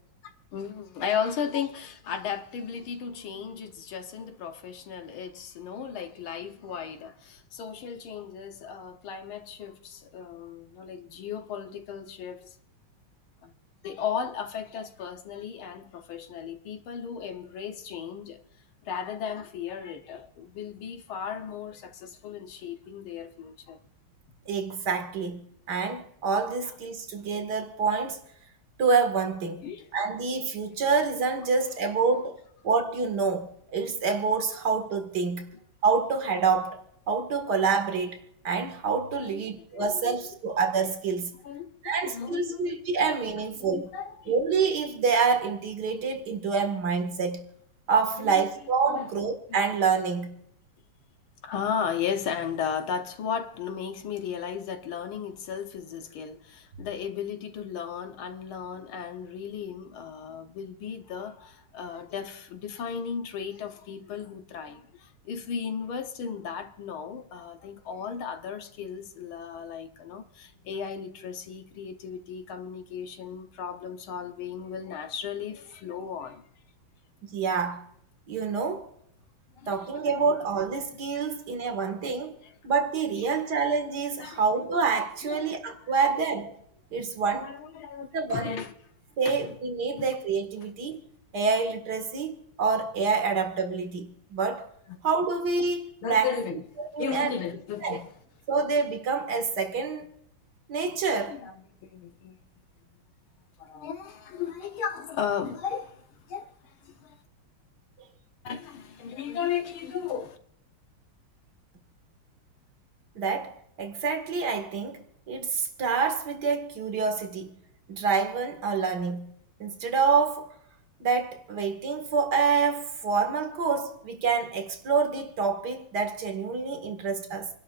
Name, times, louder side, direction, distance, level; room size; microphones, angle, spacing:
voice 1, 0.5-12.6 13.4-13.5 13.8-18.4 18.8-23.8 29.6-29.9 39.2-40.3 41.4-42.7 43.6-44.4 48.2-48.5 48.9-49.1 51.4-76.4 79.5-79.8 80.2-80.3 82.4-82.5 83.3-83.4 84.2-84.4 85.3-85.5 86.1-86.2 87.3-88.7 89.2-89.5 90.0-90.1 94.9-95.0 96.0-96.6 97.0-98.1 101.3-102.4 103.6-107.2 108.4-110.4, left 7 dB, 80° left, 1.8 m, -35 dB
voice 2, 24.5-25.4 25.7-28.2 28.8-29.6 29.9-32.4 32.6-35.5 35.8-36.8 37.1-38.2 38.4-41.3 41.8-43.9 44.3-47.4 47.9-50.3 77.2-77.8 78.3-78.9 79.7-82.3 82.6-86.6 86.9-87.5 88.1-88.5 89.2-91.0 91.3-94.7 95.0-96.3 96.8-97.3 97.8-98.0 98.5-100.1 100.7-101.4 113.2-115.0 115.3-117.6 117.9-119.3 119.6-120.5 121.0-127.5, right 5 dB, 50° right, 2.3 m, -27 dB
28.0 x 12.0 x 2.4 m
omnidirectional pair, 2.3 m